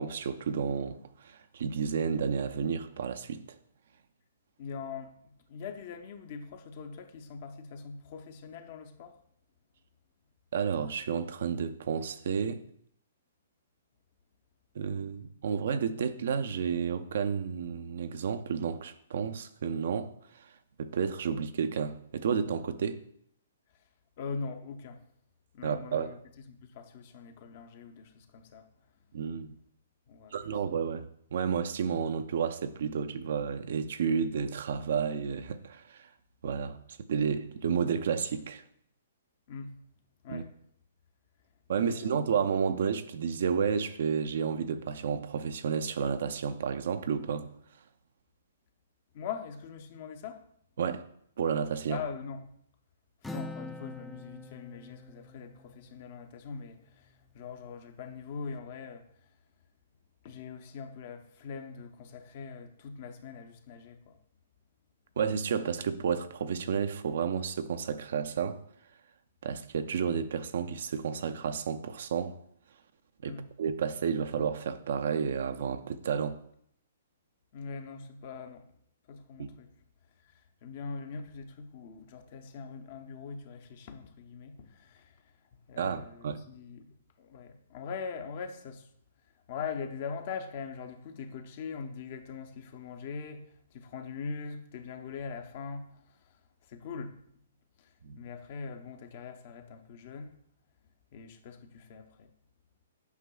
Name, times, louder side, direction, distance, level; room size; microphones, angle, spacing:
voice 1, 0.0-3.4 10.5-12.6 14.8-20.1 20.8-23.0 25.6-26.1 29.1-29.6 30.3-36.0 36.4-36.8 37.1-38.6 40.3-40.4 41.7-47.5 50.8-51.0 51.4-52.0 65.2-68.6 69.4-72.4 73.2-76.4 79.4-79.5 85.8-86.4 98.0-98.2, right 6 dB, 65° right, 0.4 m, -31 dB
voice 2, 4.6-5.1 5.5-9.2 24.2-25.0 25.5-26.2 26.5-28.7 30.1-30.4 39.5-39.8 40.2-40.5 41.7-42.3 49.1-50.4 51.9-52.4 53.3-59.0 60.2-64.2 73.2-73.5 77.5-78.7 79.1-79.7 80.6-85.2 85.7-86.9 87.2-88.9 89.5-93.5 93.7-96.2 96.7-97.2 97.8-97.9 98.2-100.3 101.1-102.3, left 5 dB, 50° left, 0.7 m, -42 dB
Acoustic guitar, 53.2-56.9, left 2 dB, 5° left, 0.4 m, -45 dB
8.3 x 5.3 x 2.2 m
hypercardioid pair, 130°, 0 cm